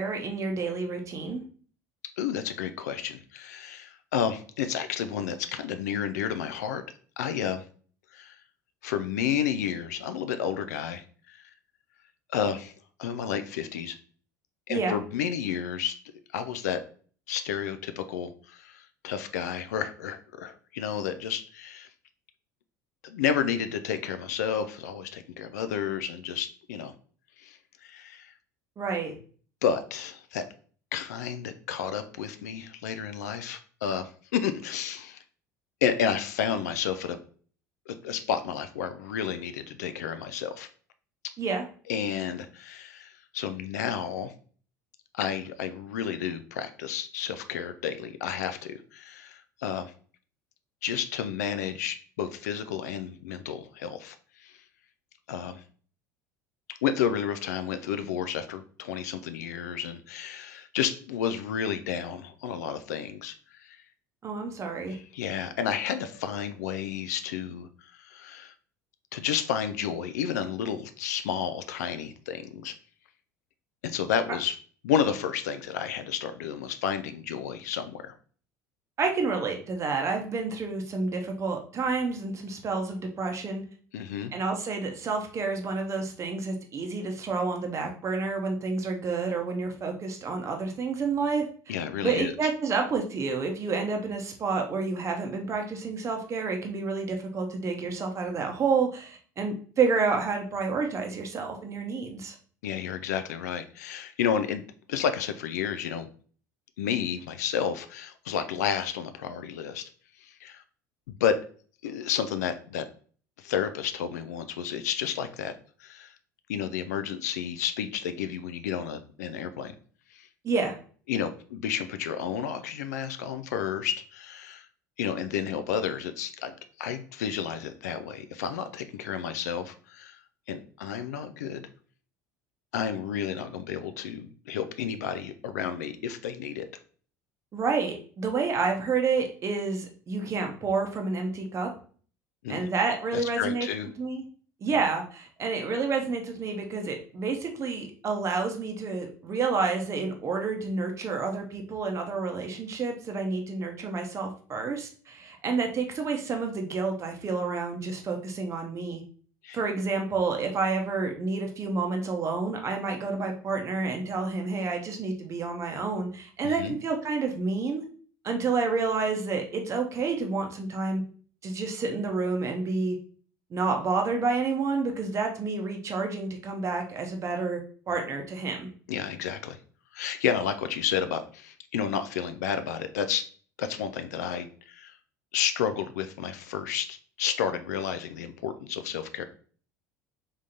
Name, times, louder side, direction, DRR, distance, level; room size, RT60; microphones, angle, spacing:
voice 1, 0.0-1.4 14.7-15.0 28.8-29.1 41.4-41.6 64.2-65.0 79.0-83.6 84.3-91.7 92.0-102.3 120.4-120.8 137.5-141.7 142.5-143.7 144.0-144.2 144.6-159.0 159.5-167.8 168.2-171.0 171.4-173.0 173.5-177.6 177.9-178.7, right 4 dB, 30° right, 4 dB, 0.8 m, -29 dB
voice 2, 2.2-6.8 7.2-7.6 8.1-8.4 8.8-11.4 12.3-12.7 13.0-14.0 14.7-15.9 16.3-16.8 17.3-21.9 23.0-26.9 27.4-28.3 29.6-30.5 30.9-35.2 35.8-37.2 37.9-40.7 41.9-44.3 45.1-49.9 50.8-54.6 55.3-55.6 56.8-63.8 64.9-68.5 69.1-72.7 73.8-74.6 74.8-78.1 83.9-84.3 91.7-92.3 102.6-104.6 104.9-106.1 106.8-109.9 110.2-110.6 111.2-111.4 111.8-112.9 113.4-115.5 115.8-116.1 116.5-119.7 120.1-120.3 121.1-124.7 125.0-130.2 130.5-131.7 132.7-136.7 142.4-142.7 143.1-143.9 159.4-159.6 166.4-166.7 178.9-179.6 179.9-183.2 183.6-184.9 185.3-189.2, left 8 dB, 65° left, 10 dB, 0.3 m, -31 dB
3.6 x 3.6 x 2.7 m, 0.43 s
figure-of-eight pair, 65°, 9 cm